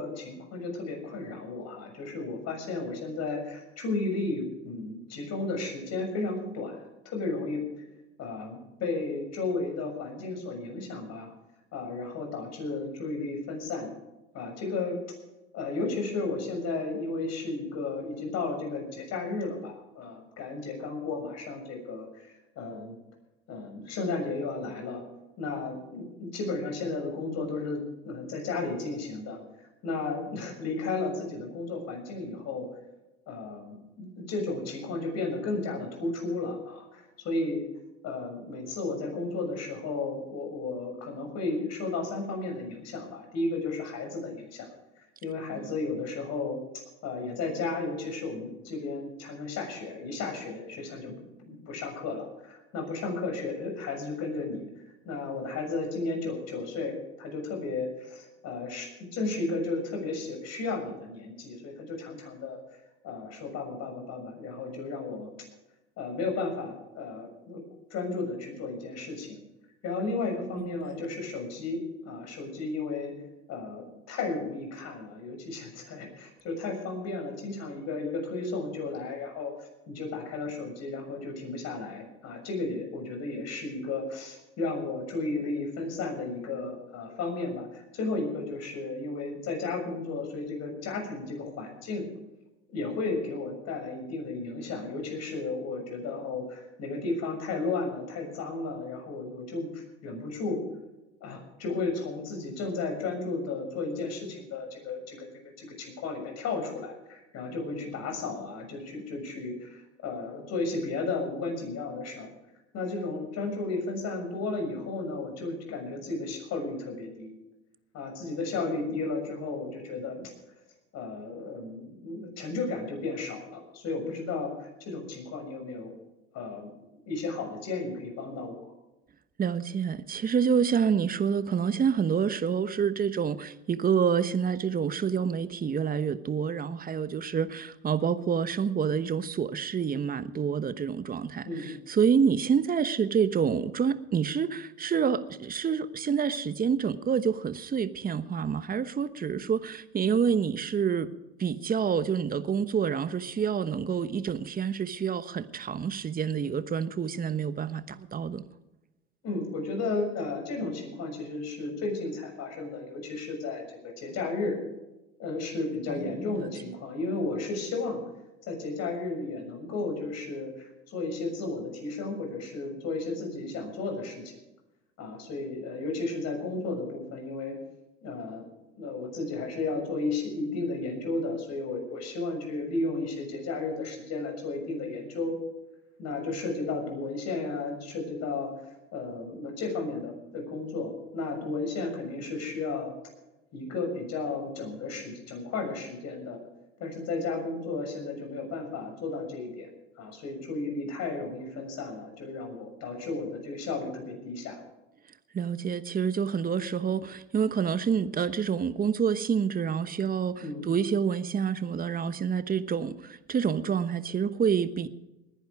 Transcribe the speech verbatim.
情况就特别困扰我哈，就是我发现我现在注意力嗯集中的时间非常的短，特别容易呃被周围的环境所影响吧，啊、然后导致注意力分散啊、这个呃尤其是我现在因为是一个已经到了这个节假日了吧，呃感恩节刚过，马上这个嗯嗯、呃圣诞节又要来了。那嗯基本上现在的工作都是嗯、呃在家里进行的，那离开了自己的工作环境以后，呃，这种情况就变得更加的突出了啊。所以，呃，每次我在工作的时候，我我可能会受到三方面的影响吧。第一个就是孩子的影响，因为孩子有的时候，呃，也在家，尤其是我们这边常常下雪，一下雪学校就不不不上课了，那不上课学孩子就跟着你。那我的孩子今年九九岁，他就特别，呃，是正是一个就是特别喜需要你的年纪，所以他就常常的，呃，说爸爸爸爸爸爸，然后就让我，呃，没有办法呃专注的去做一件事情。然后另外一个方面呢，就是手机啊、手机因为呃太容易看了，尤其现在就是太方便了，经常一个一个推送就来，然后你就打开了手机，然后就停不下来啊。这个也我觉得也是一个让我注意力分散的一个呃方面吧。最后一个就是因为在家工作，所以这个家庭这个环境也会给我带来一定的影响，尤其是我觉得哦哪个地方太乱了、太脏了，然后我我就忍不住啊，就会从自己正在专注的做一件事情的这个这个这个这个情况里边跳出来，然后就会去打扫啊，就去就去呃做一些别的无关紧要的事儿。那这种专注力分散多了以后呢，我就感觉自己的效率特别低。啊，自己的效率低了之后，我就觉得，呃，嗯，成就感就变少了。所以我不知道这种情况你有没有呃一些好的建议可以帮到我？了解，其实就像你说的，可能现在很多时候是这种一个现在这种社交媒体越来越多，然后还有就是，呃，包括生活的一种琐事也蛮多的这种状态。嗯。所以你现在是这种专，你是是是现在时间整个就很碎片化吗？还是说只是说因为你是比较就是你的工作，然后是需要能够一整天是需要很长时间的一个专注，现在没有办法达到的呢？嗯，我觉得呃这种情况其实是最近才发生的，尤其是在这个节假日，呃是比较严哦，重的了解。情况。因为我是希望在节假日也能够就是做一些自我的提升，或者是做一些自己想做的事情啊。所以呃尤其是在工作的部分，因为呃那我自己还是要做一些一定的研究的，所以我我希望去利用一些节假日的时间来做一定的研究。那就涉及到读文献呀，涉及到呃那这方面的的工作。那读文献肯定是需要一个比较整的时整块儿的时间的，但是在家工作现在就没有办法做到这一点啊，所以注意力太容易分散了，就让我导致我的这个效率特别低下。了解，其实就很多时候，因为可能是你的这种工作性质，然后需要嗯。读一些文献啊什么的，然后现在这种这种状态，其实会比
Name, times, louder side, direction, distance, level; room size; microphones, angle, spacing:
voice 1, 0.0-7.8 8.2-11.3 11.7-13.9 14.3-15.2 15.5-23.0 23.5-25.1 25.4-29.4 29.8-32.7 33.3-37.7 38.0-44.7 45.0-62.6 63.0-65.3 66.0-67.6 67.9-69.4 69.8-73.1 73.5-92.1 92.7-100.6 101.2-112.3 112.7-117.3 117.9-120.3 120.9-125.9 126.3-126.7 127.0-128.7 141.4-141.7 159.2-164.6 165.2-168.0 168.4-174.4 175.0-177.5 178.0-178.5 178.7-185.3 186.0-188.5 188.9-192.9 193.5-196.4 196.8-199.7 200.0-204.6 210.4-210.7, left 3 dB, 50° left, 6.8 m, -34 dB
voice 2, 70.6-71.0 129.4-151.1 151.4-158.4 165.9-166.5 205.3-214.9, right 7 dB, 25° right, 1.1 m, -28 dB
20.5 x 10.5 x 4.9 m
hypercardioid pair, 80°, 33 cm